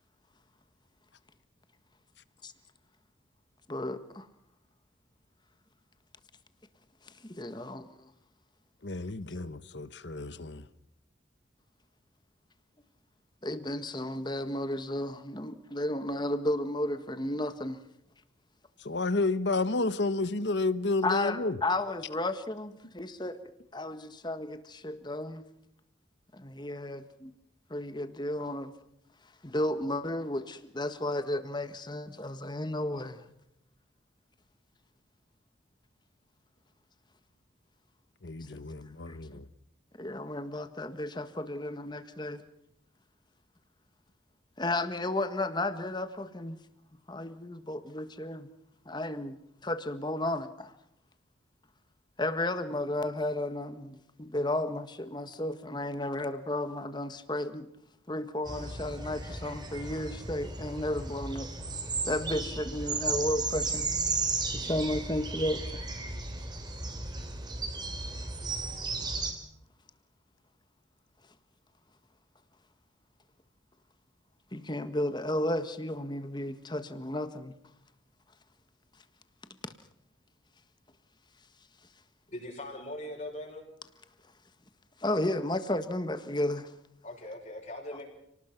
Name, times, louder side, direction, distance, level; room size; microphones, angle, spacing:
voice 1, 3.7-4.3 7.2-8.1 13.4-17.8 21.0-23.4 23.7-25.4 26.3-27.3 27.7-28.7 29.4-33.3 38.5-38.7 39.1-39.4 40.0-42.4 44.6-46.6 47.1-48.5 48.8-50.7 52.2-57.7 58.1-61.5 62.1-63.9 64.5-65.6 74.5-77.5 79.6-79.7 85.0-86.7, left 1 dB, 25° left, 1.6 m, -33 dB
voice 2, 8.8-10.7 18.8-21.6 38.2-39.5, left 3 dB, 65° left, 1.1 m, -31 dB
sound 1, 58.5-69.3, right 3 dB, 25° right, 3.4 m, -34 dB
voice 3, 82.3-83.6 87.0-88.0, left 1 dB, 40° left, 6.2 m, -40 dB
30.0 x 19.0 x 5.9 m
head